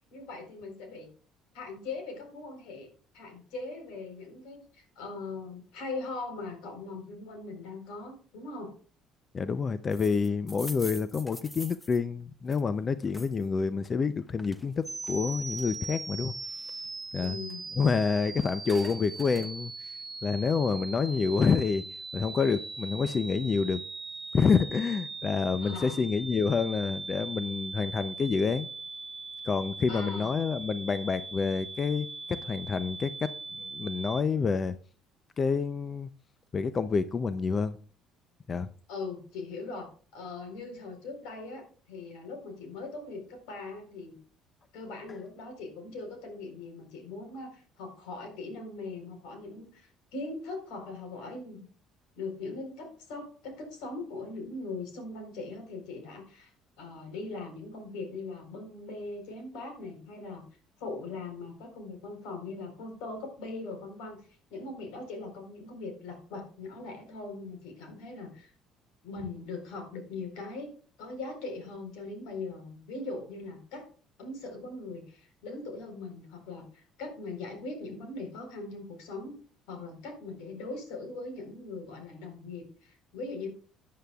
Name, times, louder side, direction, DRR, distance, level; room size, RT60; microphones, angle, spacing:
voice 1, 0.1-1.1 1.5-2.9 3.1-8.7 17.2-17.6 25.6-26.0 29.9-30.4 38.9-44.2 44.7-51.7 52.2-56.5 56.8-60.4 60.8-68.5 69.0-70.7 71.0-73.9 74.2-79.4 79.7-83.5, left 3 dB, 85° left, 4 dB, 4.1 m, -40 dB
voice 2, 9.3-16.7 17.1-17.4 17.7-19.7 20.2-21.8 22.1-23.8 24.3-28.7 29.4-33.3 33.6-34.8 35.4-36.1 36.5-37.8 38.5-38.7, left 5 dB, 35° left, 12 dB, 0.5 m, -28 dB
sound 1, 9.9-13.5 13.8-16.2 16.7-18.2 18.5-19.5, left 1 dB, 5° left, 1.0 m, -46 dB
sound 2, 14.8-34.2, right 3 dB, 20° right, 0.4 m, -40 dB
15.0 x 9.4 x 2.4 m, 0.42 s
cardioid pair, 95°, 0 cm